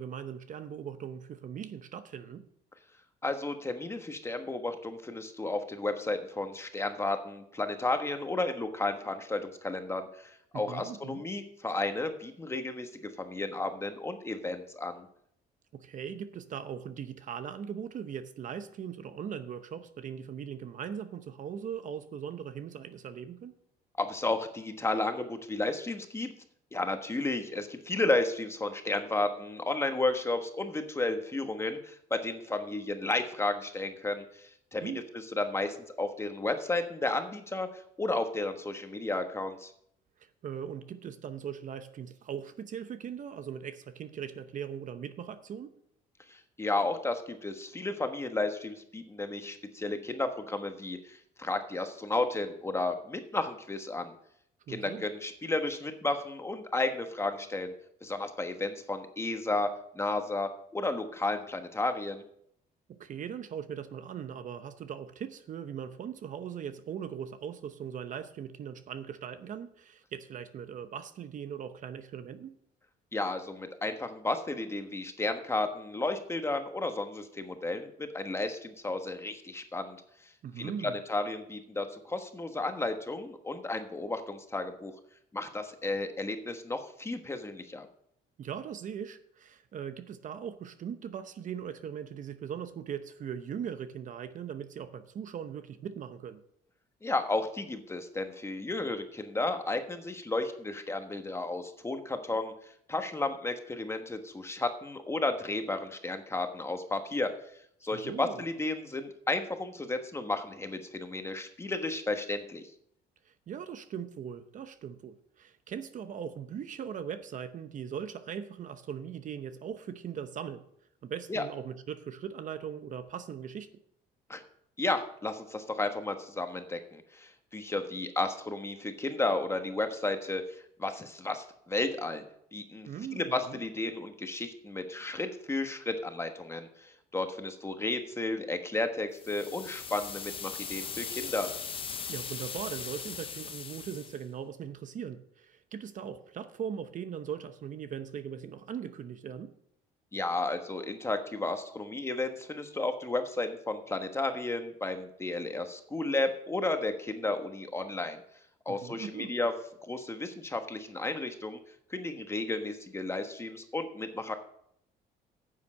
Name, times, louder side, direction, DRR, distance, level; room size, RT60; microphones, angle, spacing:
voice 1, 0.0-2.5 10.5-11.2 15.7-23.5 34.8-35.1 40.2-45.7 54.7-55.0 62.9-72.6 80.4-81.0 88.4-96.4 107.9-108.4 113.2-120.6 121.0-123.7 132.9-133.6 142.1-149.5 158.7-159.3, right 8 dB, 50° right, 10 dB, 0.8 m, -40 dB
voice 2, 3.2-12.9 13.2-15.0 24.0-26.3 26.7-35.0 35.4-39.7 46.3-54.1 54.7-57.7 58.0-59.7 59.9-62.2 73.1-80.0 80.6-80.7 81.1-84.9 85.3-87.9 97.0-102.5 102.9-107.3 107.8-112.6 121.3-121.4 124.3-124.4 124.8-130.4 130.8-132.2 132.5-141.5 150.1-158.2 158.7-159.5 159.8-161.6 161.9-164.3, left 2 dB, 15° left, 7 dB, 1.3 m, -33 dB
sound 1, 139.2-144.2, left 6 dB, 30° left, 0.7 m, -39 dB
10.0 x 7.1 x 6.3 m, 0.71 s
cardioid pair, 110°, 17 cm